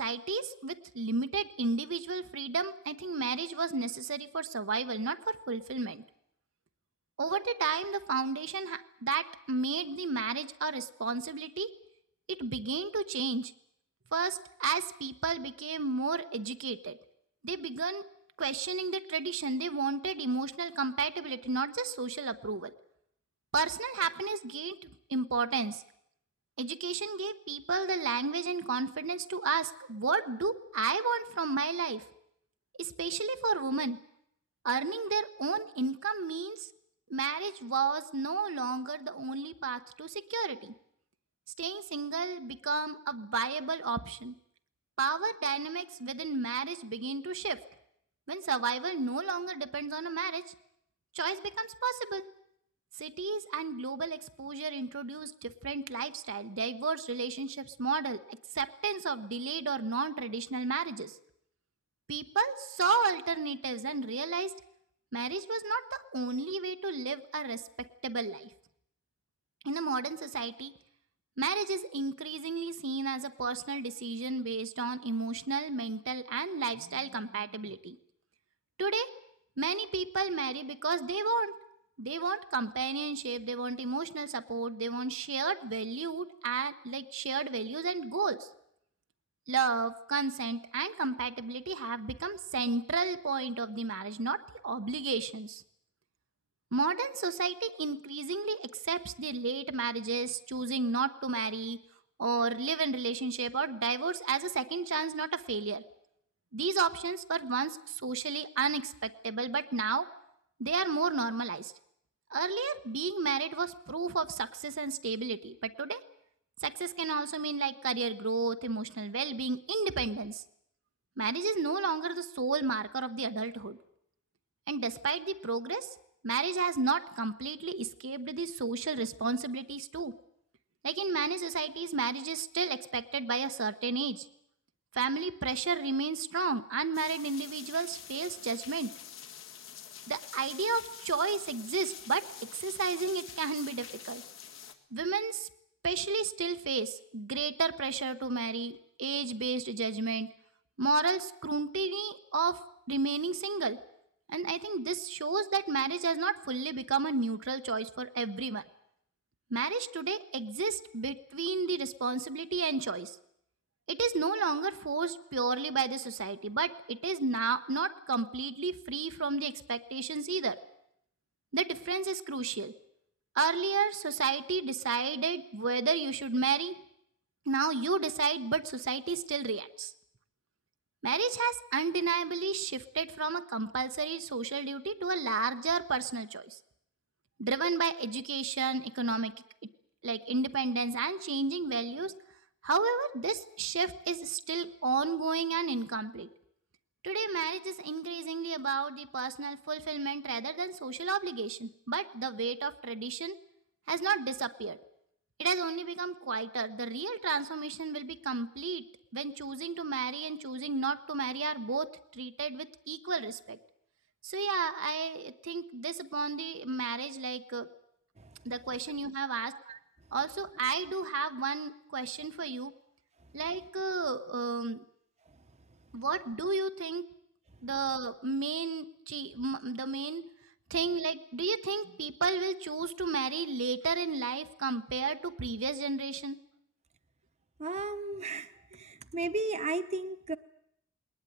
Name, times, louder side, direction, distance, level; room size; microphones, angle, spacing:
voice 1, 0.0-6.0 7.2-11.7 12.3-13.5 14.1-17.0 17.4-18.0 18.4-22.7 23.5-25.8 26.6-32.0 32.8-34.0 34.6-36.7 37.1-40.7 41.6-44.3 45.0-47.6 48.3-50.4 51.1-52.2 53.0-61.1 62.1-64.5 65.1-68.5 69.6-70.7 71.4-78.0 78.8-79.1 79.6-81.5 82.0-88.5 89.5-95.6 96.7-101.8 102.2-105.8 106.5-110.1 110.6-111.7 112.3-116.0 116.6-120.4 121.2-123.8 124.7-125.9 126.2-130.1 130.8-134.3 134.9-138.9 140.1-142.3 142.6-144.2 144.9-145.5 145.8-150.3 150.8-152.6 152.9-153.8 154.3-158.6 159.5-163.2 163.9-170.6 171.5-172.7 173.3-176.7 177.5-179.9 181.0-186.6 187.4-189.3 190.0-192.1 192.6-196.3 197.0-203.4 203.9-204.8 205.4-208.8 209.1-211.9 212.1-213.6 214.2-217.7 218.4-219.5 220.1-222.7 223.3-224.8 225.9-227.0 227.6-230.2 230.7-236.4, right 4 dB, 90° right, 1.0 m, -32 dB
sound 1, 136.9-144.7, left 9 dB, 80° left, 2.1 m, -47 dB
voice 2, 219.5-219.8 237.6-240.4, right 3 dB, 35° right, 0.9 m, -35 dB
20.5 x 19.5 x 9.3 m
head